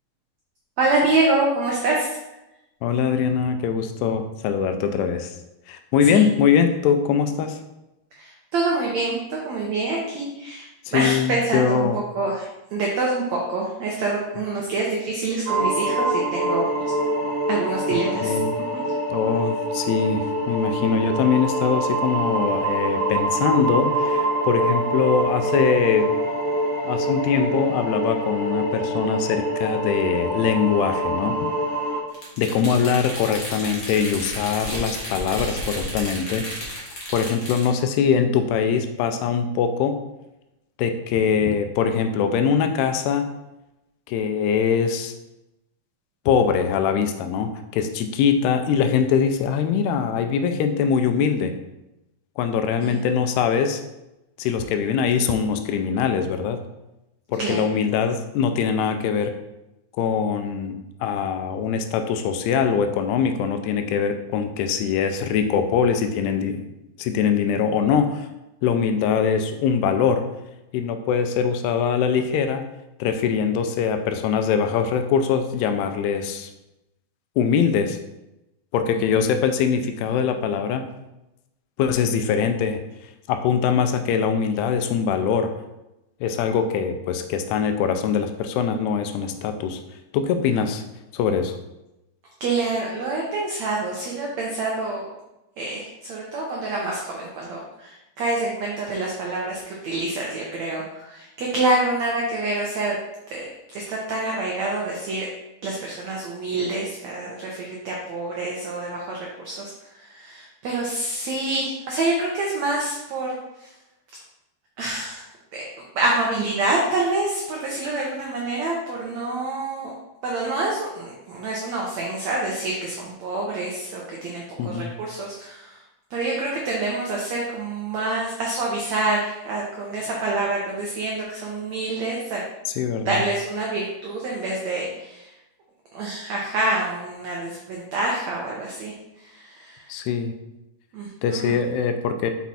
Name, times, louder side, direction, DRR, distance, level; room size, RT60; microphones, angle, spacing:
voice 1, 0.8-2.2 6.1-6.2 8.1-10.6 10.9-11.9 12.1-16.6 17.5-18.4 52.8-53.1 57.4-57.6 78.9-79.3 92.4-95.1 95.6-103.0 103.3-105.3 105.6-113.7 114.8-119.9 120.2-125.8 126.1-132.4 133.0-135.3 135.9-139.9 140.9-141.6, right 2 dB, 80° right, -2 dB, 1.5 m, -26 dB
voice 2, 2.8-5.4 5.7-7.6 10.9-12.0 17.9-18.6 19.1-26.1 26.8-31.5 32.4-36.9 37.1-40.0 40.8-43.3 44.1-45.1 46.3-51.5 52.4-53.8 54.4-56.6 57.3-59.3 60.0-66.6 67.0-68.3 68.6-70.3 70.7-72.7 73.0-76.5 77.4-78.0 78.7-80.9 81.8-82.8 83.3-85.5 86.2-89.8 90.1-90.8 91.1-91.6 124.6-124.9 132.8-133.1 139.9-140.4 141.2-142.3, left 7 dB, 85° left, 8 dB, 2.7 m, -22 dB
sound 1, 15.5-32.0, right 1 dB, 50° right, 2.0 m, -25 dB
sound 2, 32.1-37.7, equal, 55° left, 0.9 m, -32 dB
6.1 x 5.9 x 4.2 m, 0.93 s
omnidirectional pair, 4.7 m